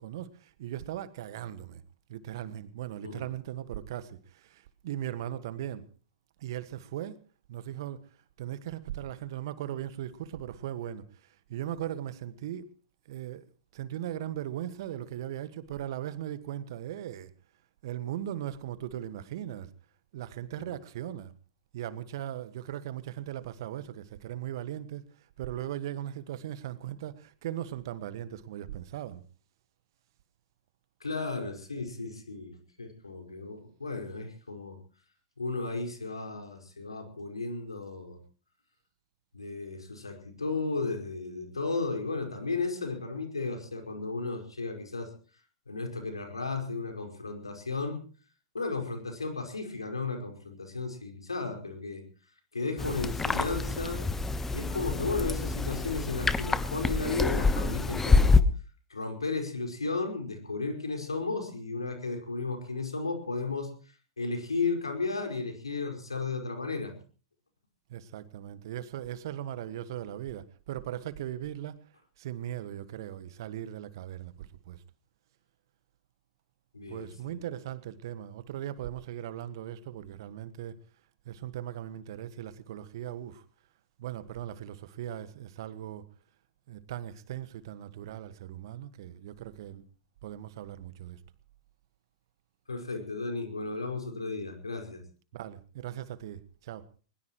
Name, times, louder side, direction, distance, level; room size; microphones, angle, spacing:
voice 1, 0.0-1.8 2.1-5.9 6.4-7.2 7.5-12.7 13.0-13.5 13.7-17.3 17.8-19.7 20.1-21.3 21.7-29.2 67.9-71.8 72.2-74.8 76.9-80.8 81.2-83.4 84.0-86.1 86.7-89.8 90.2-91.2 95.3-96.9, right 11 dB, 55° right, 1.6 m, -38 dB
voice 2, 31.0-34.8 35.4-38.2 39.3-45.1 45.7-48.0 48.5-52.0 52.5-54.0 54.5-58.4 58.9-66.9 76.7-77.3 92.7-95.0, left 3 dB, 85° left, 5.1 m, -34 dB
sound 1, 52.8-58.4, left 3 dB, 10° left, 1.2 m, -26 dB
22.0 x 21.0 x 3.1 m
figure-of-eight pair, 100°, 3 cm